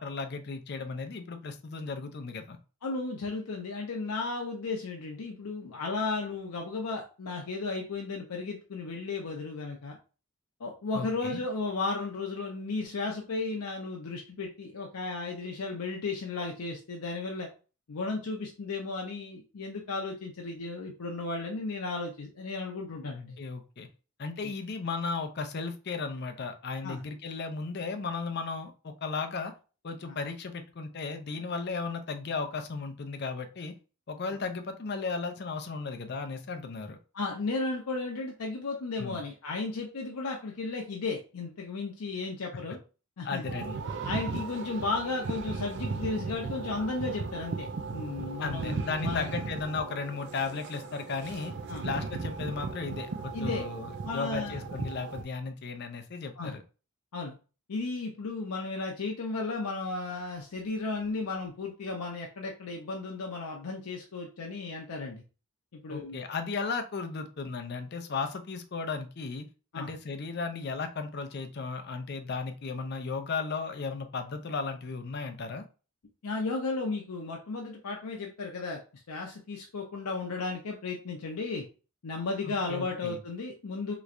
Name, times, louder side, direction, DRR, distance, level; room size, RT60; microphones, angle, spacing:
voice 1, 0.0-2.6 10.9-11.4 23.0-23.9 24.2-29.5 29.8-33.7 34.1-37.0 39.0-39.2 43.2-43.8 48.4-51.5 51.8-56.6 65.9-69.5 69.7-75.6 82.4-83.2, left 4 dB, 50° left, 6 dB, 0.5 m, -35 dB
voice 2, 2.8-10.0 10.6-17.5 17.9-23.4 24.4-24.5 26.8-27.0 30.1-30.2 37.1-42.8 43.2-43.4 44.0-49.3 51.7-51.8 53.3-53.6 54.0-54.6 56.4-56.6 57.1-57.3 57.7-65.2 65.7-66.2 69.7-69.9 76.2-78.8 79.1-81.7 82.0-83.9, left 3 dB, 90° left, 0 dB, 0.6 m, -34 dB
sound 1, 43.5-55.2, right 4 dB, 50° right, 0.4 m, -37 dB
3.3 x 3.0 x 2.5 m, 0.34 s
head